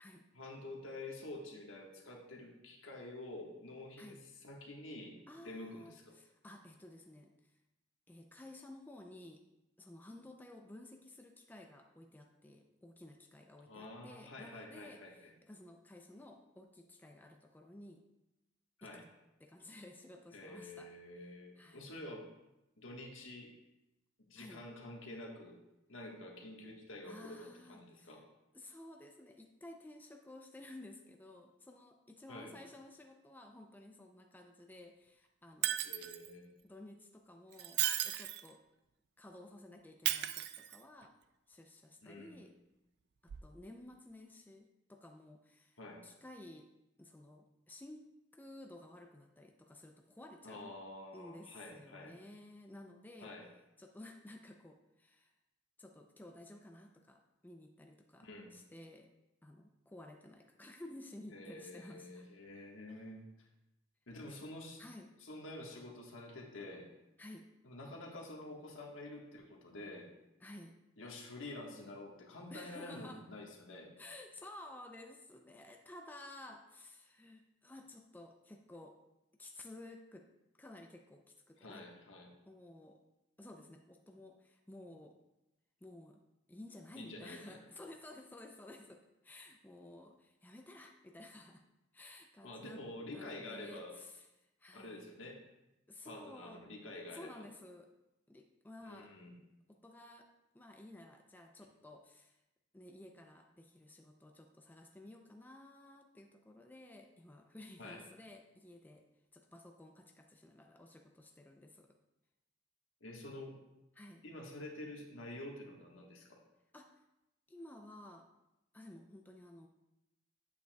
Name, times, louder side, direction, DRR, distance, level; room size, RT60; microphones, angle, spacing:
voice 1, 0.3-5.2 5.4-6.1 13.7-15.1 18.8-19.0 20.3-22.3 22.8-23.5 24.2-25.6 25.9-28.2 32.3-32.5 35.8-36.5 42.0-42.4 45.8-46.0 50.4-52.1 53.2-53.5 58.2-58.5 61.3-63.5 64.1-64.8 65.2-66.9 67.6-70.1 71.0-73.9 81.6-82.3 86.9-87.6 92.4-93.9 94.7-95.4 96.0-97.5 98.8-99.3 107.8-108.0 113.0-113.6 114.2-116.4, left 1 dB, 85° left, 0 dB, 1.4 m, -48 dB
voice 2, 5.3-7.5 8.1-9.4 9.8-18.1 18.8-19.0 19.4-20.9 21.6-21.9 24.4-24.6 27.0-28.2 28.5-35.8 36.6-38.6 39.2-41.2 41.5-42.6 43.2-46.7 47.0-50.7 51.1-53.3 53.8-55.3 55.8-59.1 59.4-62.2 64.8-65.1 67.2-67.5 70.4-70.8 72.5-73.2 74.0-79.0 79.4-80.3 80.6-81.9 82.5-83.0 83.4-85.2 85.8-86.2 86.5-91.6 91.9-92.8 93.1-95.1 95.9-96.6 97.1-97.9 98.3-99.2 99.7-102.4 102.7-109.1 109.3-112.0 113.9-114.2 116.7-117.0 117.5-118.3 118.7-119.7, left 1 dB, 10° left, 3 dB, 0.4 m, -54 dB
Shatter, 35.6-36.3 37.5-38.5 40.1-41.0 43.3-43.4, right 13 dB, 55° right, 0.3 m, -35 dB
8.9 x 8.1 x 2.3 m, 0.93 s
head